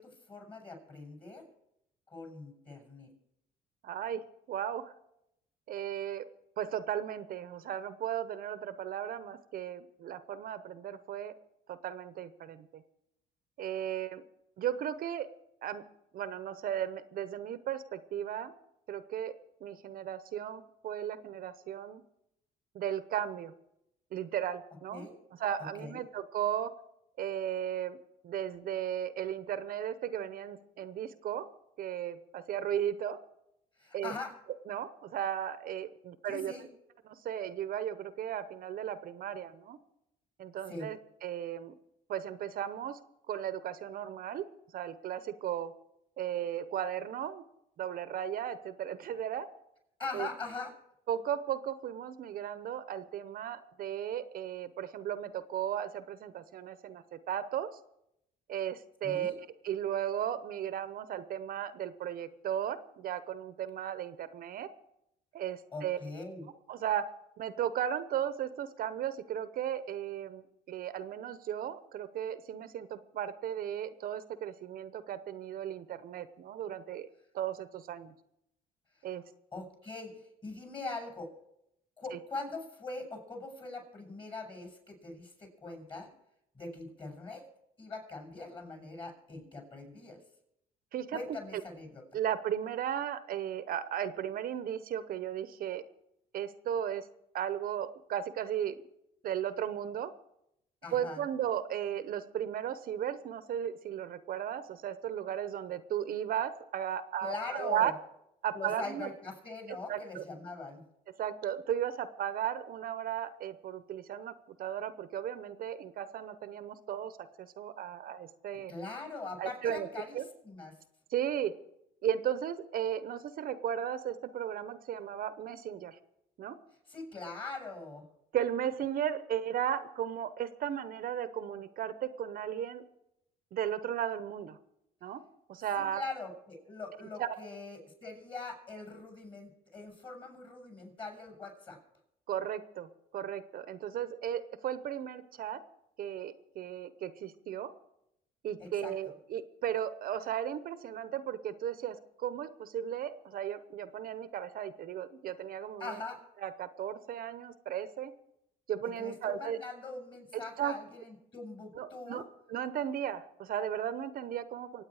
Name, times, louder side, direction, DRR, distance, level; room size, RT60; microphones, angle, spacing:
voice 1, 0.0-1.4 2.1-3.1 24.9-25.1 25.8-26.0 33.8-34.4 36.3-36.6 40.7-40.9 50.0-50.7 59.0-59.4 65.7-66.5 79.5-81.3 82.0-86.1 86.5-87.4 87.8-90.2 91.1-92.0 100.8-101.2 107.2-107.9 108.5-110.8 118.7-120.2 120.4-120.7 126.9-128.0 135.9-141.8 148.6-148.9 155.8-156.2 159.0-162.2, left 3 dB, 30° left, 2 dB, 6.4 m, -42 dB
voice 2, 3.8-4.9 5.7-6.2 6.6-11.3 11.7-12.8 13.6-14.2 14.6-15.3 15.6-15.8 16.1-18.5 18.9-19.3 19.6-22.0 22.7-23.5 24.1-25.1 25.4-26.7 27.2-28.0 28.2-31.4 31.8-33.2 33.9-34.1 34.7-36.5 37.1-39.8 40.4-41.7 42.1-43.0 43.3-44.4 44.7-45.7 46.2-47.4 47.8-49.5 50.1-50.3 51.1-57.7 58.5-64.7 65.3-66.0 66.7-67.1 67.4-77.1 77.3-78.1 79.0-79.2 82.1-82.2 90.9-91.4 92.1-95.8 96.3-97.0 97.3-98.7 99.2-100.1 100.9-107.9 108.4-109.1 109.7-110.2 111.2-114.3 114.6-118.7 119.4-119.9 120.1-120.3 121.1-121.5 122.0-126.0 126.4-126.5 128.3-132.8 133.5-134.6 135.0-135.2 135.5-136.0 137.2-137.3 142.3-142.9 143.1-145.6 146.0-147.7 148.4-156.0 156.4-158.1 158.7-159.6 160.3-160.7 161.8-162.2 162.5-164.8, right 10 dB, 60° right, 12 dB, 0.8 m, -35 dB
25.0 x 8.8 x 4.9 m, 0.80 s
cardioid pair, 110°, 17 cm